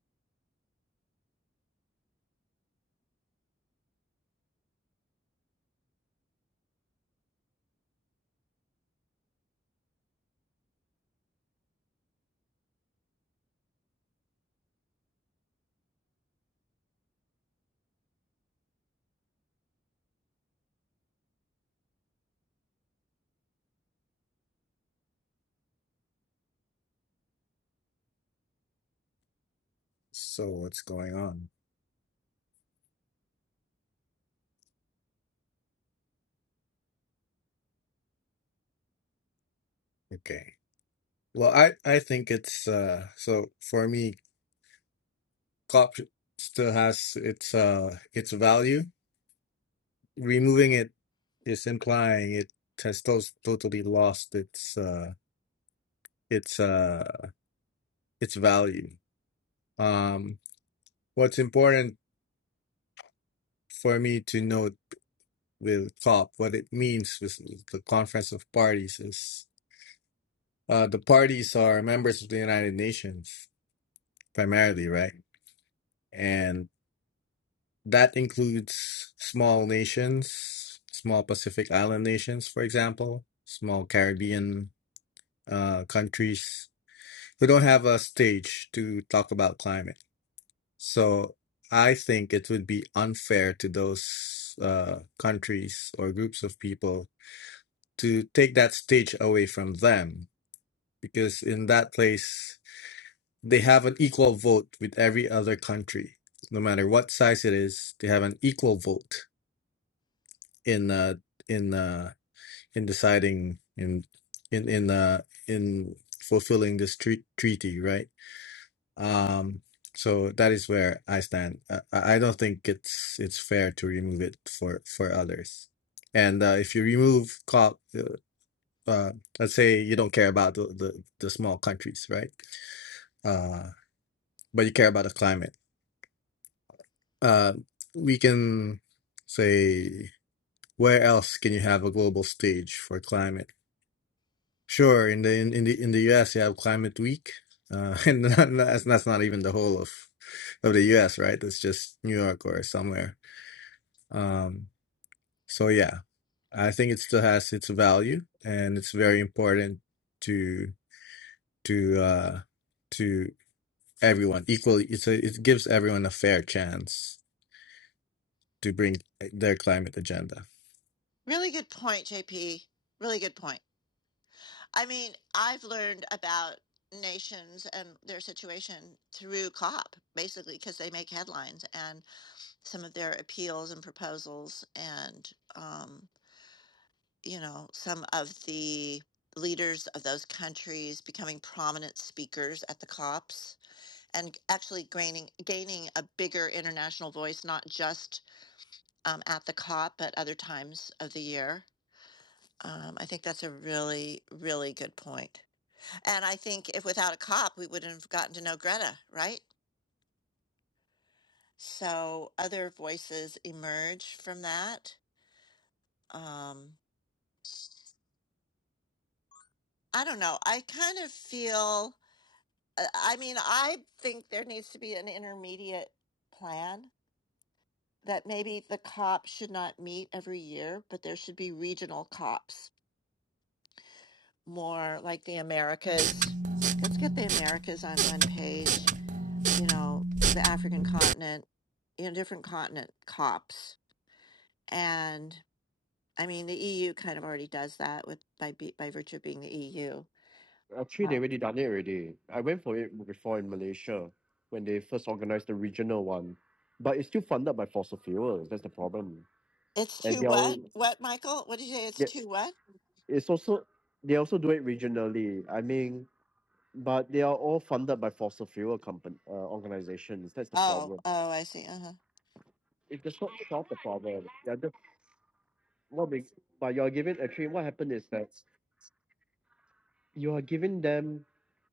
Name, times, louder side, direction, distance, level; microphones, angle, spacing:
voice 1, 30.1-31.5 40.3-40.4 41.3-44.1 45.7-46.1 46.4-48.9 50.2-50.9 51.5-52.5 52.8-55.1 56.3-57.3 58.3-58.9 59.8-60.3 61.2-61.9 63.8-64.7 65.6-67.6 67.9-69.4 70.7-73.4 74.4-75.1 76.1-76.7 77.9-80.8 81.0-83.2 83.5-84.7 85.5-86.6 87.0-89.9 90.8-91.3 91.7-97.6 98.0-100.3 101.1-103.0 103.4-106.1 106.5-109.2 110.7-111.2 111.5-112.1 112.4-114.0 114.5-115.2 115.5-115.9 116.2-118.6 119.0-119.6 119.9-125.6 126.1-128.2 128.9-133.7 134.5-135.5 137.2-137.6 137.9-138.8 139.3-140.1 140.8-143.4 144.7-147.4 147.7-153.7 154.1-154.6 155.5-156.0 156.5-159.8 160.2-160.7 161.0-161.3 161.6-162.4 162.9-163.3 164.0-167.1 168.6-170.4, left 6 dB, 55° left, 0.3 m, -26 dB
voice 2, 171.3-172.6 173.0-173.6 174.3-176.6 176.9-179.9 180.2-186.0 186.3-186.6 187.2-189.0 189.4-201.6 202.0-202.2 202.6-205.3 205.8-209.4 211.6-214.9 216.1-216.7 217.4-217.8 219.3-219.4 219.9-221.9 222.8-225.9 226.3-226.9 228.0-232.7 233.8-234.1 234.5-236.3 236.8-238.9 239.6-240.0 240.3-241.4 242.0-243.7 244.2-244.4 244.7-245.4 246.2-250.5 251.0-251.2 259.8-262.5 270.5-272.0, left 4 dB, 20° left, 1.1 m, -35 dB
sound 1, 235.9-241.1, right 5 dB, 40° right, 2.0 m, -29 dB
voice 3, 250.7-254.1 254.5-256.4 256.8-259.2 260.0-260.6 262.0-262.1 263.1-263.6 264.0-266.1 266.7-271.0 272.9-274.7 275.9-276.3 276.6-278.4 280.2-281.2, right 1 dB, 5° right, 0.5 m, -32 dB
head